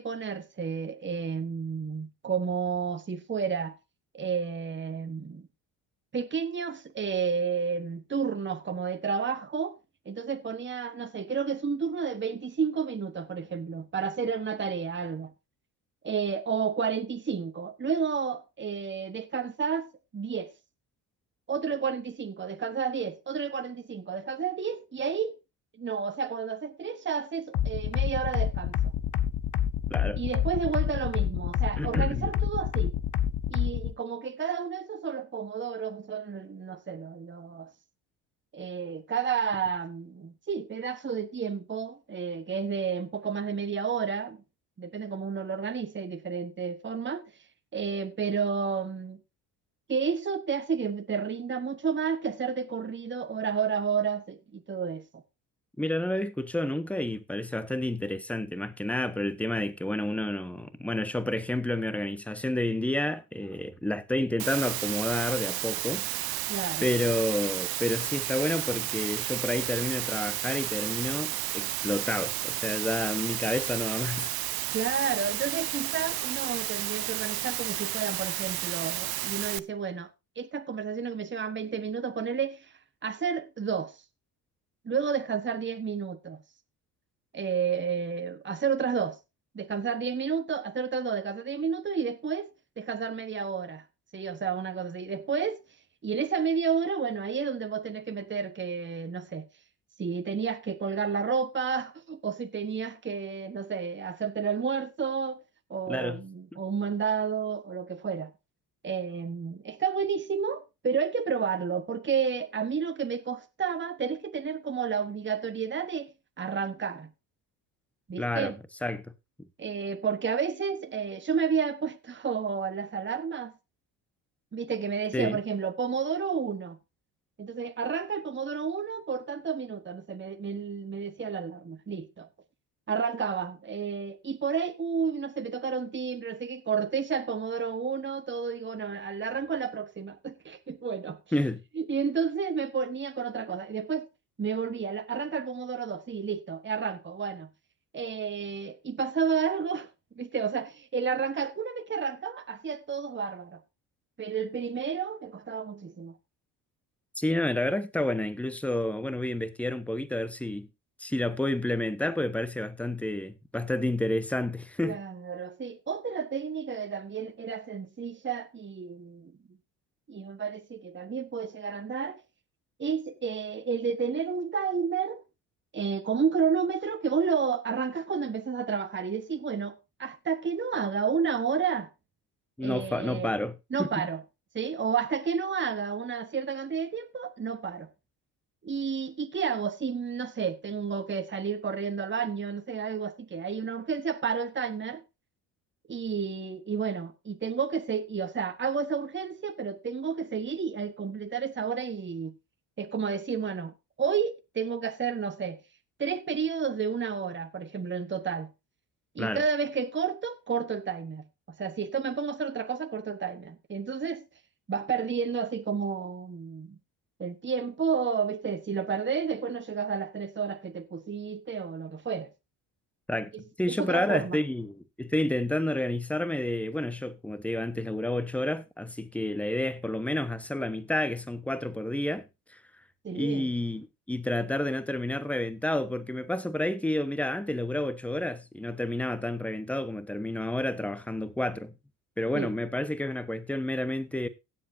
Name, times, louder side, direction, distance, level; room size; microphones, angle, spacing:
voice 1, 0.0-3.8 4.1-5.5 6.1-9.8 10.0-15.3 16.0-20.5 21.5-25.3 25.8-28.8 30.2-33.0 33.5-37.7 38.5-44.4 44.8-47.2 47.7-49.2 49.9-55.0 66.5-66.9 74.7-80.1 80.4-82.7 83.0-84.0 84.8-86.4 87.3-89.2 89.5-92.5 92.8-93.8 94.1-95.6 96.0-99.5 100.0-105.4 105.7-108.3 108.8-117.1 118.1-118.6 119.6-123.5 124.5-126.8 127.4-132.3 132.9-141.2 141.8-144.1 144.4-147.5 147.9-149.9 150.2-153.6 154.2-156.1 164.8-169.3 170.1-172.2 172.8-175.2 175.7-181.9 182.6-183.3 183.7-184.2 184.5-187.9 188.6-195.0 195.9-202.4 202.8-205.6 206.0-208.5 209.1-211.3 211.6-214.3 214.7-216.8 217.2-222.3 223.3-223.4 223.8-224.4 233.0-233.5 242.3-242.5, right 6 dB, 25° right, 1.2 m, -31 dB
sound 1, 27.5-33.9, left 10 dB, 55° left, 1.1 m, -27 dB
voice 2, 31.8-32.3 55.8-66.4 66.8-74.3 105.9-106.2 106.5-106.6 118.2-118.5 118.8-119.1 125.1-125.4 141.3-141.6 157.2-160.7 161.0-165.0 182.6-184.1 209.2-209.4 223.1-223.3 223.6-232.2 232.5-232.6 233.1-241.7 242.2-244.3, left 1 dB, 5° left, 1.2 m, -30 dB
Water, 64.4-79.6, right 17 dB, 50° right, 0.6 m, -32 dB
16.5 x 7.7 x 2.7 m
supercardioid pair, 70°, 47 cm